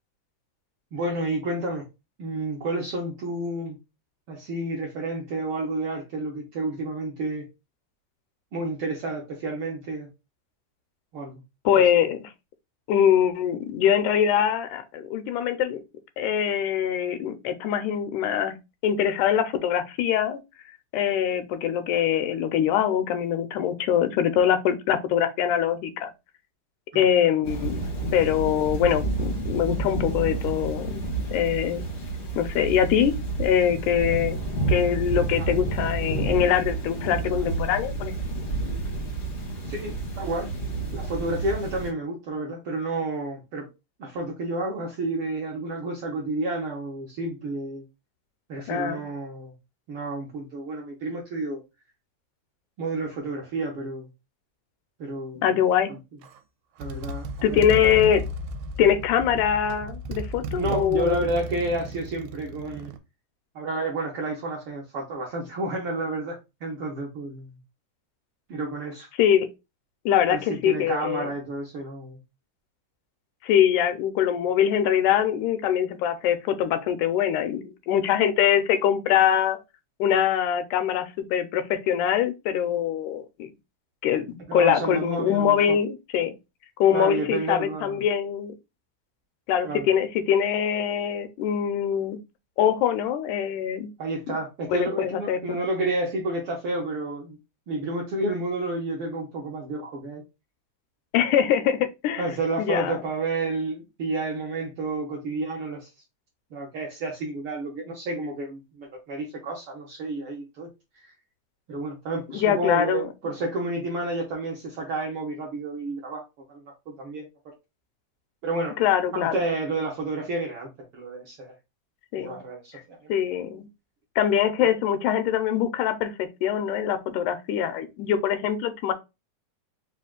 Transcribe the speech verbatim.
Bueno, y cuéntame, mm, ¿cuáles son tus así referentes o algo de arte en lo que estés últimamente muy interesada especialmente o algo así? Pues mm, yo en realidad últimamente eh, está más, in- más interesada en la fotografía, eh, porque es lo que, lo que yo hago, que a mí me gusta mucho, sobre todo la, fo- la fotografía analógica. Ah, Em, pero bueno, me gusta un poco de todo. eh, no sé, ¿y a ti? Eh, ¿qué, qué es lo que te gusta en, en el arte? ¿Te gusta el arte contemporáneo, por ejemplo? sí, está guay. La fotografía a mí también me gusta, la verdad, pero no, pero las fotos que yo hago así de alguna cosa cotidiana o simple, prefiero Ah, no, no a un punto. Bueno, mi primo estudió módulo de fotografía, pero, pero ah, qué guay. tampoco, la verdad, a ¿Tú mí tienes, tienes cámara de fotos no, yo la o...? verdad que ha sido siempre con... Ahora, bueno, es que el iPhone hace fotos bastante buenas, la verdad. Entonces, pues, tiro con eso. Sí, la verdad Él es que sí sí, tiene cámara que y todo eso y no... sí, ya con los móviles en realidad mm, también se puede hacer fotos bastante buenas. Y mucha gente se compra una cámara súper profesional, pero que con, Acaba la, con usando el móvil un a lo mejor. móvil, sí, con un Claro, y móvil sí depende del sabes mal. también, claro, si Claro, tienes si tiene mm, ojo, ¿no? Eh, ahí está. Es que puedes, lo- puedes esto no, hacer no fotos. lo quería decir porque está feo, pero mi primo estudia el módulo y yo tengo un poco más de ojo que él. Hacer las fotos Ya, para ver, el- pillar el momento cotidiano, los- lo que sea singular, lo que no sé, como que me, me dice cosas, no sé, y ahí todo. Pero bueno, también ya, supongo que claro. por ser community manager también se saca el móvil rápido y trabajo con las cosas también, aparte. Pero bueno, Claro, claro, antes lo de la fotografía viene antes que lo de ser y sí, las redes sociales. sí. También es que eso, mucha gente también busca la perfección, ¿no? En la fotografía. Yo, por ejemplo, estoy más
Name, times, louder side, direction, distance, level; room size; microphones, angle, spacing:
voice 1, 0.9-1.8 2.2-3.8 4.3-7.5 8.5-10.1 11.1-11.4 26.9-27.0 35.4-35.6 37.3-37.7 39.7-40.5 40.9-43.7 44.0-47.9 48.5-49.5 49.9-51.6 52.8-54.1 55.0-55.4 55.9-56.0 56.8-57.6 60.5-62.9 63.5-67.6 68.5-69.1 70.3-72.2 84.5-85.8 86.9-88.0 89.6-89.9 94.0-97.4 97.7-100.2 102.2-105.9 106.5-110.7 111.7-116.2 116.5-117.2 118.4-118.8 119.1-121.5 122.2-123.1 124.6-124.7, right 2 dB, 65° right, 1.4 m, -30 dB
voice 2, 11.7-12.3 12.9-15.8 16.2-18.6 18.8-20.4 20.9-26.1 27.0-27.8 28.1-31.0 31.3-31.8 32.4-34.4 34.7-38.1 48.7-49.0 55.4-55.9 57.4-58.2 58.8-61.2 69.2-69.5 70.1-71.3 73.4-79.6 80.0-83.5 84.0-86.3 86.8-88.5 89.5-92.2 92.6-93.9 94.7-95.4 101.1-102.2 102.6-103.0 112.3-113.1 118.8-119.4 122.1-122.4 123.1-123.7 124.2-128.9, left 9 dB, 90° left, 2.1 m, -23 dB
Thunder / Rain, 27.4-41.9, right 3 dB, 60° left, 0.7 m, -30 dB
Motorcycle, 56.2-56.4 56.8-63.0, right 2 dB, 85° right, 2.0 m, -34 dB
4.9 x 2.4 x 3.6 m
omnidirectional pair, 3.5 m